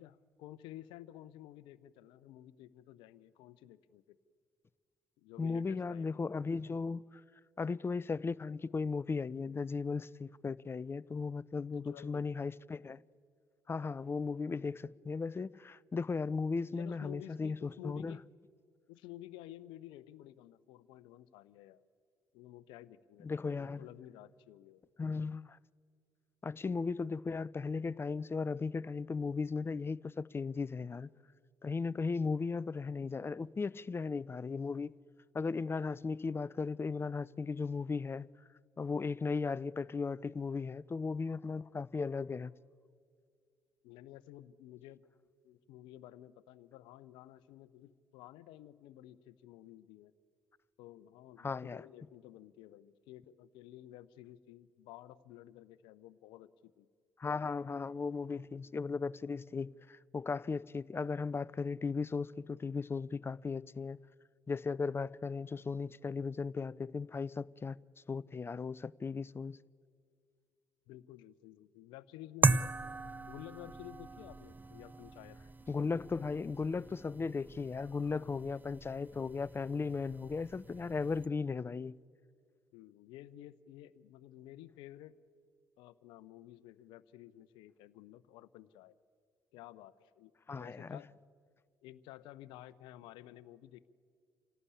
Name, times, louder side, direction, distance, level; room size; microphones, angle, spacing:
voice 1, 0.0-4.2 5.2-6.3 11.7-12.2 16.7-18.2 18.9-21.8 22.3-23.3 23.5-24.8 31.9-32.1 43.8-45.0 45.4-50.1 50.8-56.9 58.3-58.7 70.9-72.6 73.3-75.4 82.7-85.2 85.8-89.0 89.5-91.1 91.8-93.9, left 13 dB, 70° left, 0.7 m, -52 dB
voice 2, 5.4-7.0 7.6-13.0 13.7-18.2 23.2-23.8 25.0-25.6 26.4-31.1 31.6-34.9 35.3-38.3 38.8-42.5 51.4-51.8 57.2-64.0 64.5-67.8 68.1-69.6 75.7-82.0 90.5-91.0, left 4 dB, 30° left, 0.5 m, -36 dB
sound 1, 72.4-81.3, right 3 dB, 20° right, 0.6 m, -38 dB
27.5 x 17.5 x 8.5 m
hypercardioid pair, 45°, 9 cm